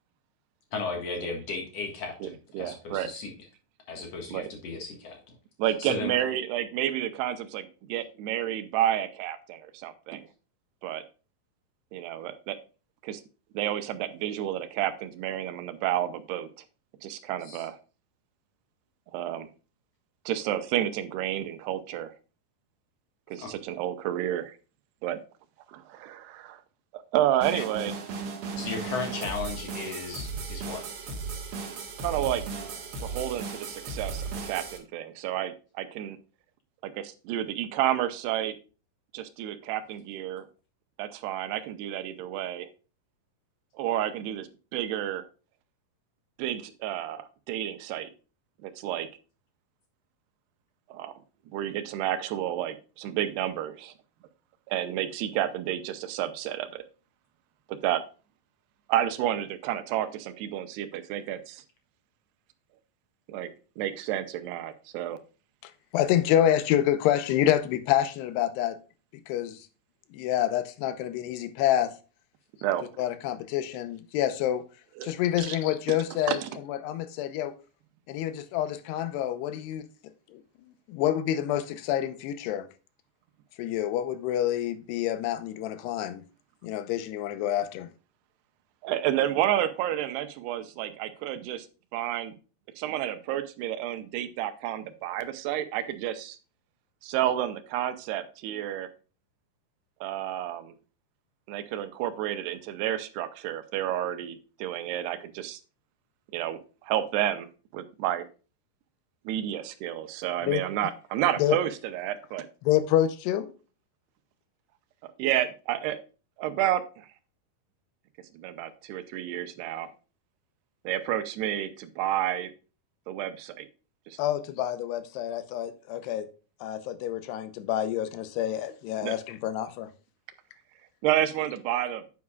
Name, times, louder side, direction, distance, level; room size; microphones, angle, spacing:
voice 1, 0.7-3.3 3.9-5.2 5.8-6.1 17.5-17.7 23.4-23.5 28.6-30.8, left 4 dB, 50° left, 2.1 m, -35 dB
voice 2, 2.5-3.1 4.3-4.5 5.6-10.3 10.8-11.0 11.9-12.6 13.0-13.2 13.5-16.5 17.0-17.8 19.1-19.5 20.3-22.1 23.3-24.5 25.0-25.2 25.7-26.6 26.9-28.0 32.0-32.4 33.0-36.2 36.8-38.6 39.1-40.5 41.0-42.7 43.8-45.2 46.4-48.1 48.6-49.1 50.9-51.1 51.5-53.9 54.7-56.8 57.7-58.0 58.9-61.6 63.3-63.5 63.8-65.2 72.6-72.8 75.0-75.6 75.9-76.0 76.3-76.5 88.8-91.7 91.9-92.4 92.8-96.4 97.0-98.9 100.0-100.7 101.5-105.6 106.3-107.5 107.7-108.3 109.3-112.5 115.2-116.0 116.4-117.1 118.3-119.9 120.8-122.5 123.1-123.7 124.1-124.2 129.0-129.2 131.0-132.0, right 12 dB, 85° right, 2.9 m, -30 dB
sound 1, 27.4-34.8, right 4 dB, 60° right, 1.6 m, -36 dB
voice 3, 65.6-68.8 69.1-69.7 70.1-71.9 72.8-74.7 75.0-77.5 78.1-79.9 80.3-80.4 80.9-82.7 83.6-86.2 86.6-87.9 110.4-110.9 111.4-111.6 112.6-113.5 124.2-126.3 126.6-129.9, left 11 dB, 85° left, 2.9 m, -27 dB
9.4 x 8.5 x 2.4 m
omnidirectional pair, 4.6 m